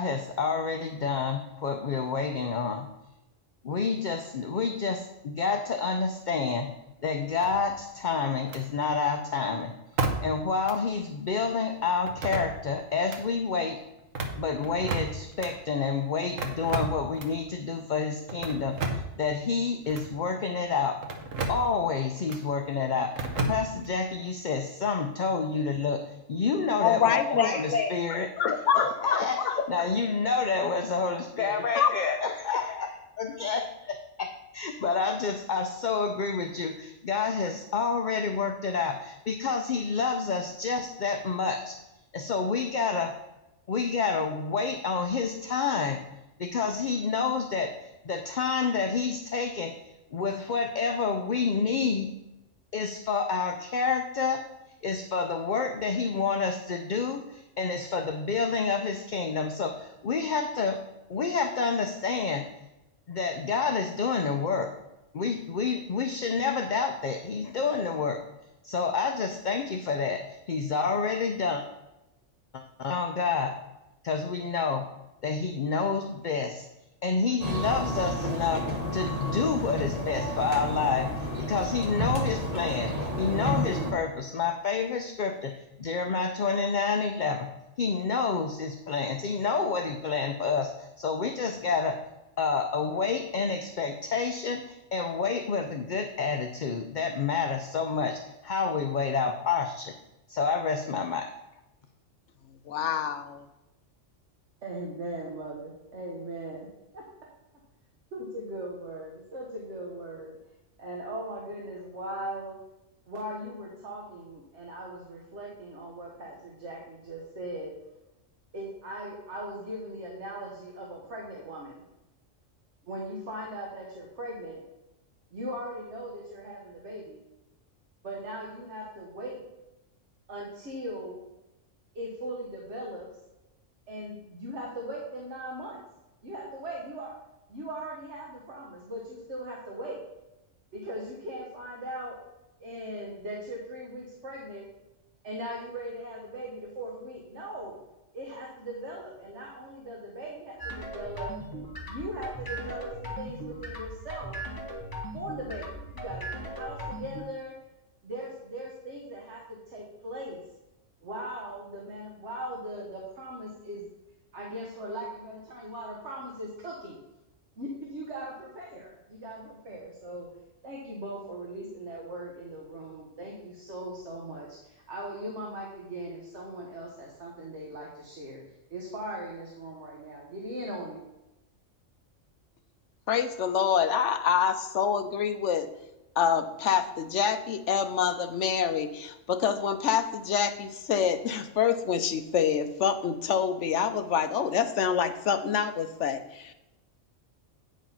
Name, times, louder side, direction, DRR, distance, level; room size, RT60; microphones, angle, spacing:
voice 1, 0.0-2.9 3.6-6.7 7.0-9.7 10.2-13.8 14.4-21.0 21.5-26.0 26.3-41.8 42.1-43.1 43.7-46.0 46.4-49.7 50.1-52.1 52.7-54.4 54.8-60.8 61.1-62.4 63.1-64.7 65.1-68.2 68.6-71.6 72.5-73.5 74.0-74.8 75.2-76.7 77.0-78.6 78.9-85.5 85.8-87.5 87.8-92.0 92.4-99.9 100.3-101.3, left 5 dB, 45° left, 5 dB, 0.7 m, -28 dB
sound 1, 7.4-7.9 8.5-8.7 10.0-10.4 10.7-10.8 12.1-12.7 13.0-13.2 14.0-15.5 16.4-17.4 18.3-19.2 19.9-20.1 21.0-21.7 22.3-22.4 23.2-24.0, right 2 dB, 85° right, 1.4 m, -32 dB
voice 2, 26.8-27.5 28.4-28.8 31.7-31.9 102.7-103.4 183.1-185.7 186.2-196.5, left 8 dB, 70° left, 10 dB, 1.0 m, -26 dB
sound 2, 77.4-83.9, equal, 30° right, 1.3 m, -31 dB
voice 3, 104.6-107.0 108.1-110.4 110.8-112.5 113.1-117.7 118.5-121.8 122.8-124.6 125.3-127.2 128.0-129.4 130.3-131.2 131.9-133.1 133.9-135.8 136.2-137.1 137.5-140.0 140.7-142.2 142.6-144.6 145.2-147.8 148.1-151.3 151.9-154.4 155.1-157.5 158.0-160.5 161.0-163.9 164.3-167.0 167.5-170.3 170.6-181.0, right 1 dB, 60° right, -2 dB, 1.8 m, -39 dB
sound 3, 150.6-157.2, equal, 15° left, 1.6 m, -38 dB
8.9 x 5.1 x 5.6 m, 0.96 s
omnidirectional pair, 1.3 m